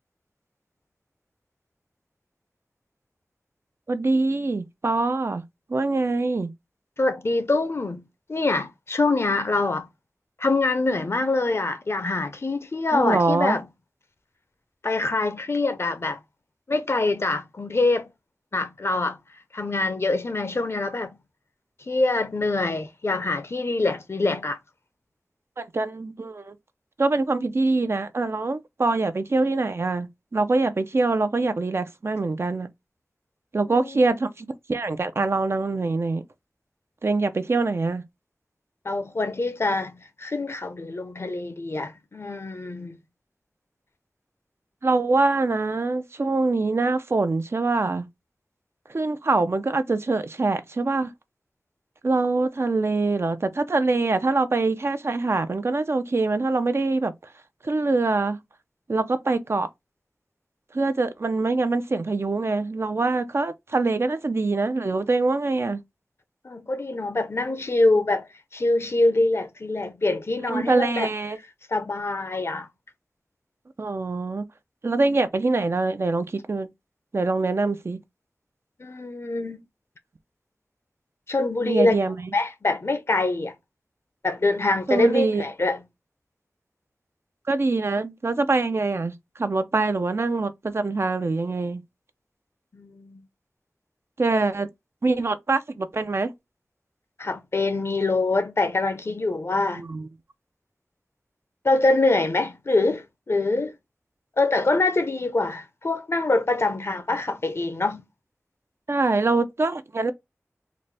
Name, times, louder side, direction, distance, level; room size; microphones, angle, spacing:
voice 1, 3.9-5.4 5.7-6.5 12.9-13.6 25.6-26.5 27.0-32.7 33.5-36.2 37.0-38.0 44.8-48.1 48.9-51.1 52.0-57.1 57.6-58.4 58.9-59.7 60.7-65.8 70.5-71.4 73.8-74.5 74.8-76.7 77.1-78.0 81.7-82.3 84.9-85.4 87.5-91.8 94.2-94.7 95.0-96.3 99.8-100.1 108.9-110.1, right 3 dB, 55° right, 0.5 m, -24 dB
voice 2, 7.0-8.0 8.3-9.9 10.4-13.7 14.8-16.2 16.7-18.1 18.5-19.2 19.5-21.2 21.9-24.6 33.7-34.0 38.8-43.0 66.4-68.2 68.5-71.1 71.7-72.7 78.8-79.6 81.3-82.0 82.3-83.5 84.2-85.8 92.7-93.2 97.2-99.8 101.6-103.7 104.4-108.0, left 2 dB, 55° left, 0.7 m, -24 dB
3.9 x 2.2 x 3.2 m
wide cardioid pair, 60°, 5 cm